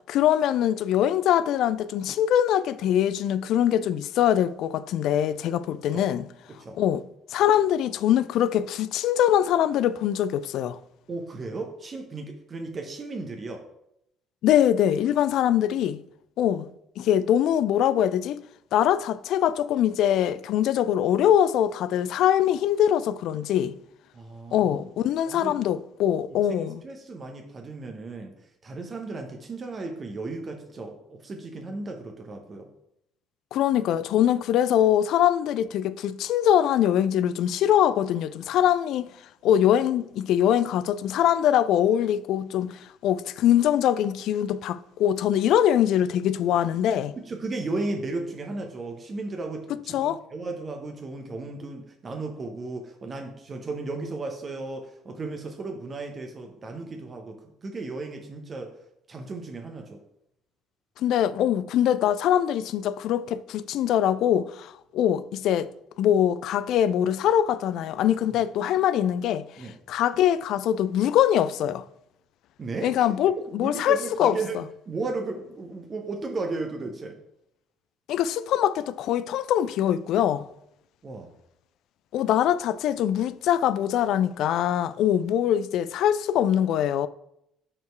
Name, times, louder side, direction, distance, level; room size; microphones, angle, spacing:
voice 1, 0.1-6.3 6.8-7.0 7.3-10.8 14.4-16.0 16.4-16.7 17.0-18.4 18.7-23.8 24.5-26.8 33.5-39.1 39.4-47.1 49.9-50.2 61.0-65.7 66.0-69.5 69.9-71.8 72.8-74.4 78.1-80.5 82.1-87.1, left 10 dB, 55° left, 0.3 m, -23 dB
voice 2, 11.1-13.6 24.1-24.8 25.2-25.7 26.3-28.3 28.6-32.7 47.2-57.4 57.6-58.7 59.1-60.0 69.6-69.7 72.6-73.1 73.6-77.2 81.0-81.3, right 3 dB, 35° right, 0.9 m, -35 dB
5.5 x 4.5 x 4.6 m
figure-of-eight pair, 50°, 0 cm